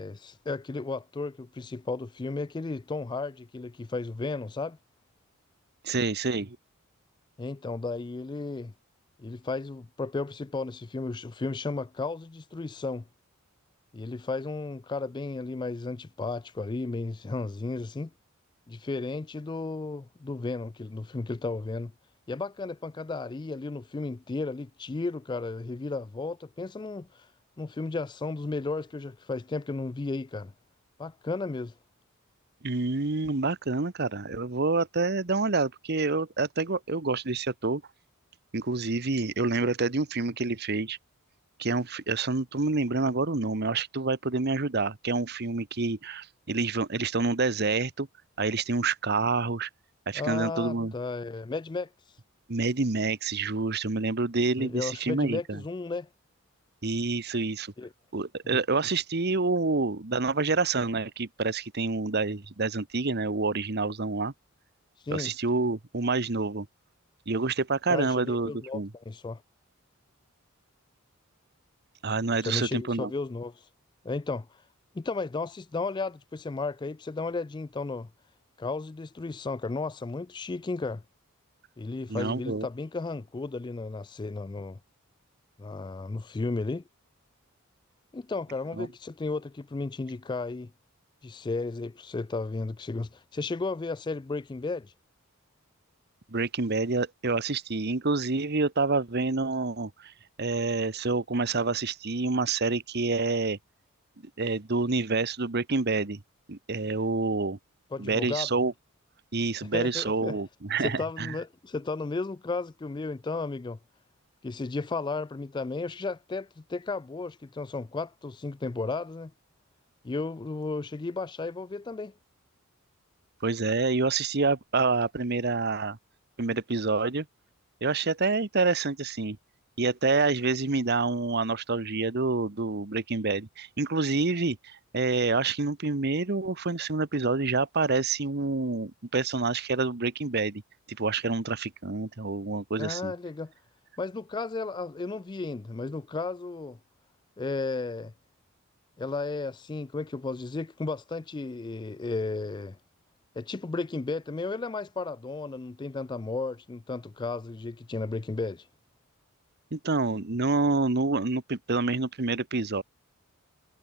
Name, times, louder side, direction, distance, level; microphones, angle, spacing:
voice 1, 0.0-4.8 7.4-8.7 9.2-13.0 13.9-18.1 18.7-21.9 22.3-27.3 27.6-30.5 31.0-31.7 50.1-51.9 54.6-56.1 57.8-57.9 58.4-58.6 65.0-65.3 67.9-69.4 72.3-73.7 74.0-74.6 74.9-78.1 78.6-81.0 81.8-84.8 85.6-86.8 88.1-90.7 91.2-94.9 107.9-108.5 109.7-110.4 110.8-113.8 114.4-119.3 120.0-122.1 142.8-143.5 144.0-146.8 147.4-148.1 149.0-152.8 153.4-158.7, left 3 dB, 20° left, 0.3 m, -34 dB
voice 2, 5.8-6.6 32.6-37.8 38.5-41.0 41.6-48.1 48.4-49.7 50.1-50.9 52.5-55.6 56.8-57.7 58.1-64.3 65.1-66.7 67.3-68.9 72.0-73.1 82.1-82.7 88.8-88.9 96.3-100.1 100.4-103.6 104.4-106.2 106.5-107.6 108.0-108.7 109.3-111.4 123.4-126.0 126.4-127.2 127.8-129.4 129.8-140.6 141.0-143.1 159.7-162.8, right 3 dB, 50° right, 1.2 m, -27 dB
head